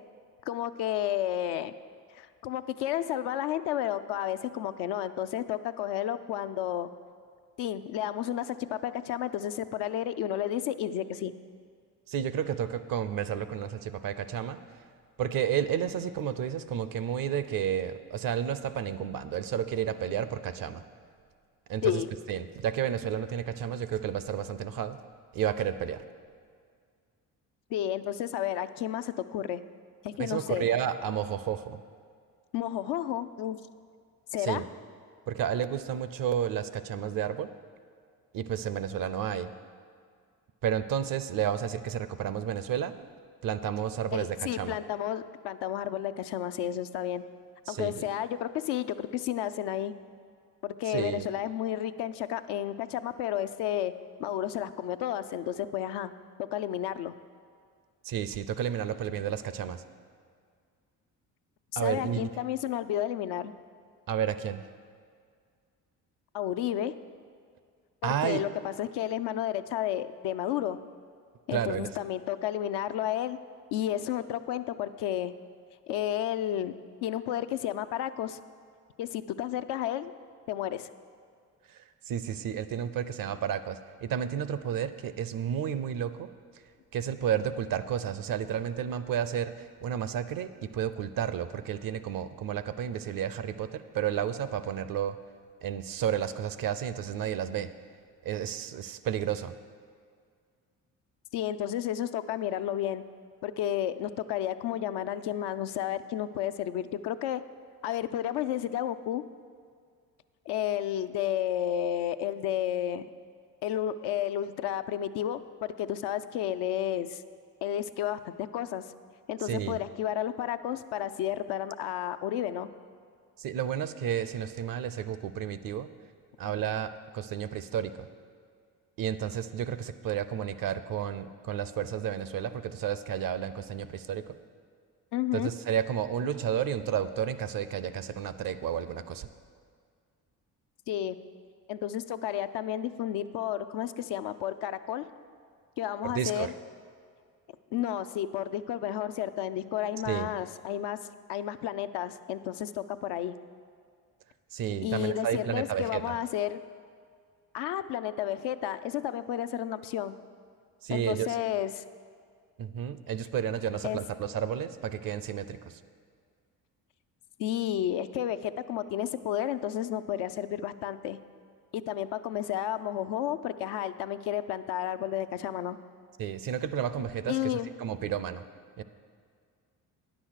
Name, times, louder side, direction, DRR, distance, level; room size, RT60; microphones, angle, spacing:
voice 1, 0.5-1.7 2.1-6.9 7.6-11.3 21.8-22.1 27.7-29.6 30.0-30.7 32.5-33.6 34.3-34.6 44.1-47.2 47.7-49.9 50.6-53.9 54.2-56.1 56.5-57.1 61.7-63.5 66.3-66.9 68.0-70.8 71.5-73.4 73.7-75.3 75.9-76.7 77.0-78.4 79.0-80.1 80.5-80.9 101.3-103.0 103.4-107.4 107.8-109.2 110.5-113.1 113.6-117.2 117.6-118.8 119.3-122.7 135.1-135.5 140.9-141.2 141.7-145.1 145.8-146.5 147.7-151.0 151.3-153.3 154.8-156.6 157.5-160.1 160.9-161.8 163.8-164.0 167.4-171.2 171.7-175.8 177.3-177.7, left 11 dB, 65° left, 10 dB, 0.5 m, -31 dB
voice 2, 12.1-14.6 15.2-20.8 21.7-21.9 22.3-25.0 25.3-26.0 30.2-31.8 34.4-34.6 35.3-37.5 38.3-39.5 40.6-42.9 43.4-44.8 47.7-48.1 50.9-51.3 58.0-59.8 61.8-62.3 64.1-64.6 68.0-68.4 71.5-71.9 81.7-86.3 86.9-95.2 95.6-97.7 98.2-99.5 119.4-119.8 123.4-125.9 126.4-128.1 129.0-134.4 135.3-139.3 146.0-146.5 150.1-150.3 154.5-156.2 160.8-161.4 162.6-165.7 176.2-178.4 178.8-178.9, right 9 dB, 50° right, 13 dB, 0.6 m, -31 dB
9.8 x 6.2 x 6.3 m, 2.1 s
hypercardioid pair, 50°, 44 cm